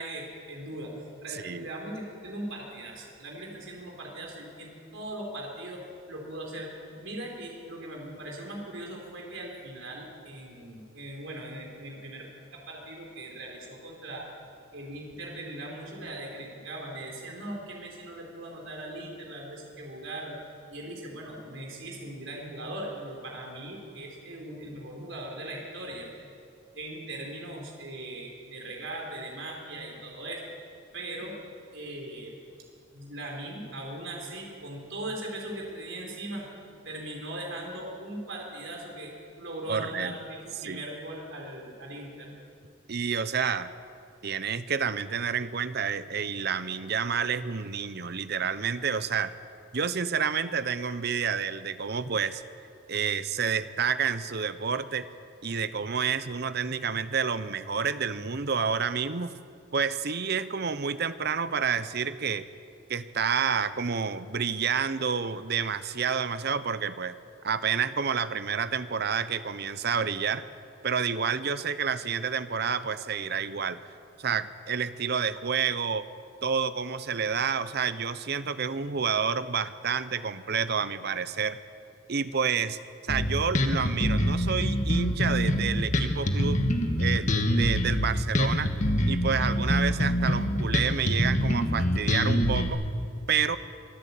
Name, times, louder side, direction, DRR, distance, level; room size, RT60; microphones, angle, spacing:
voice 1, 0.0-5.8 6.1-12.3 12.5-14.3 14.7-20.4 20.7-26.1 26.7-30.4 30.9-31.3 31.7-32.3 32.9-36.5 36.8-42.4, right 1 dB, 70° right, -1 dB, 4.0 m, -39 dB
voice 2, 1.3-1.7 39.7-40.2 40.7-40.8 42.9-43.7 44.2-49.3 49.7-52.4 52.9-55.1 55.4-59.3 59.7-62.5 62.9-67.1 67.4-70.4 70.8-73.8 74.2-76.1 76.4-81.6 82.1-86.6 87.0-88.7 89.1-92.8 93.3-93.6, right 6 dB, 55° right, 13 dB, 0.8 m, -29 dB
Bass guitar, 83.1-92.7, equal, 35° left, 1.6 m, -25 dB
24.5 x 12.5 x 8.4 m, 2.5 s
head